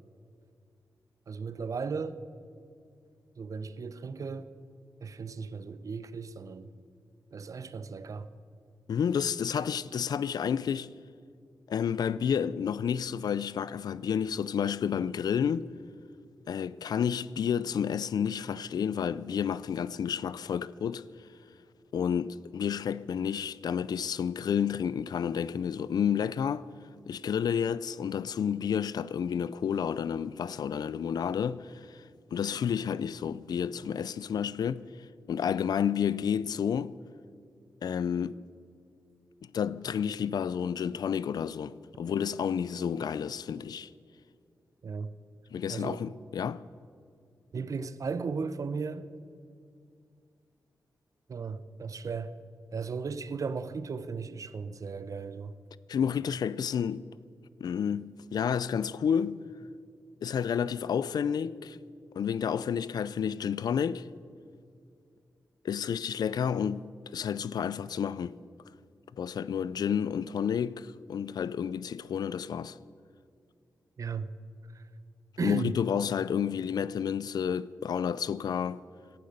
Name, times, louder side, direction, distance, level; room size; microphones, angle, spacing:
voice 1, 1.3-2.2 3.4-4.5 5.0-6.7 7.3-8.3 44.8-45.1 45.7-46.0 47.5-49.1 51.3-52.3 52.7-55.6 74.0-74.3 74.7-74.8 75.4-75.8, right 5 dB, 55° right, 0.8 m, -36 dB
voice 2, 8.9-10.9 11.7-15.7 16.5-21.1 21.9-26.7 27.1-32.0 32.3-34.8 35.3-37.0 37.8-38.4 39.4-43.9 45.5-46.6 55.9-57.1 57.6-59.4 60.2-61.8 62.1-64.1 65.6-68.4 69.2-72.8 75.4-78.8, left 8 dB, 75° left, 0.5 m, -30 dB
18.0 x 12.0 x 6.6 m
wide cardioid pair, 100°, 7 cm